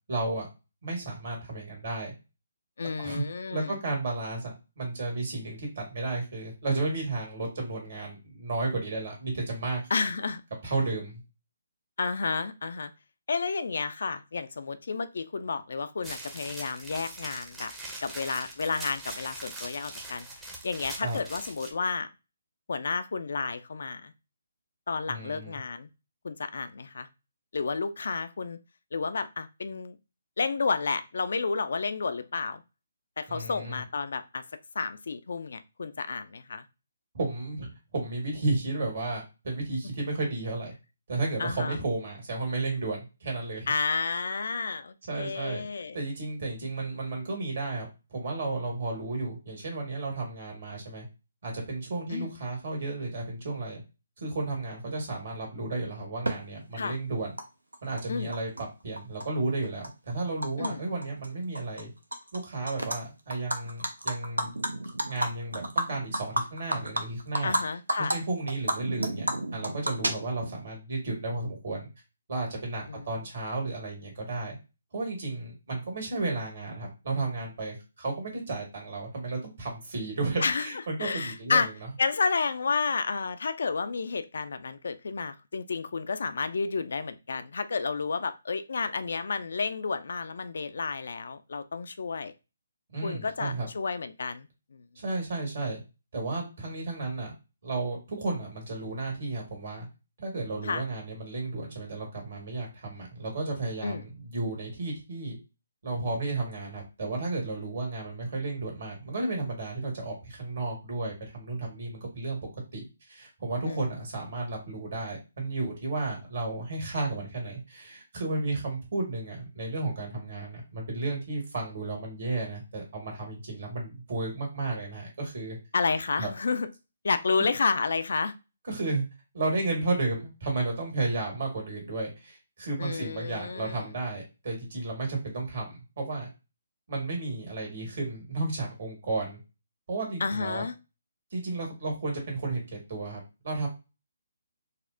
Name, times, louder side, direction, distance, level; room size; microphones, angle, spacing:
voice 1, 0.1-0.5 0.8-2.1 3.0-3.2 3.5-9.8 10.6-11.2 21.0-21.2 25.1-25.6 33.3-33.8 37.1-40.7 41.1-43.7 45.1-45.6 45.9-51.0 51.4-53.8 54.2-57.3 57.8-61.9 62.3-64.7 65.0-67.6 68.0-71.9 72.3-74.6 74.9-81.9 92.9-93.7 94.9-95.8 96.1-97.3 97.6-99.9 100.2-105.4 105.8-112.4 112.7-125.6 126.2-126.3 128.6-129.0 129.3-136.3 136.9-139.4 139.9-140.6 141.3-143.7, right 2 dB, 55° right, 1.6 m, -33 dB
voice 2, 2.8-3.8 9.9-10.4 12.0-12.9 13.3-17.7 18.0-20.3 20.6-22.1 22.7-24.1 24.9-25.9 26.2-27.1 27.5-28.6 28.9-30.0 30.4-32.6 33.2-34.4 34.8-36.6 41.4-41.8 43.7-46.0 52.1-52.3 56.7-57.0 58.1-58.3 60.6-60.8 67.4-68.1 72.9-73.0 80.4-80.7 81.0-81.7 82.0-92.3 93.0-94.5 94.7-94.8 100.6-100.8 103.8-104.0 113.6-113.8 125.7-126.7 127.0-128.3 132.8-133.8 140.2-140.7, left 4 dB, 60° left, 0.3 m, -31 dB
sound 1, 16.0-21.7, right 1 dB, 10° right, 0.6 m, -42 dB
Animal, 56.2-56.3 57.4-57.5 57.7-58.6 59.0-60.7 61.0-61.3 61.5-62.4 62.7-63.0 63.3-67.6 67.9-68.1 68.5-70.6, right 1 dB, 85° right, 0.7 m, -30 dB
4.1 x 2.1 x 2.5 m
figure-of-eight pair, 140°, 0 cm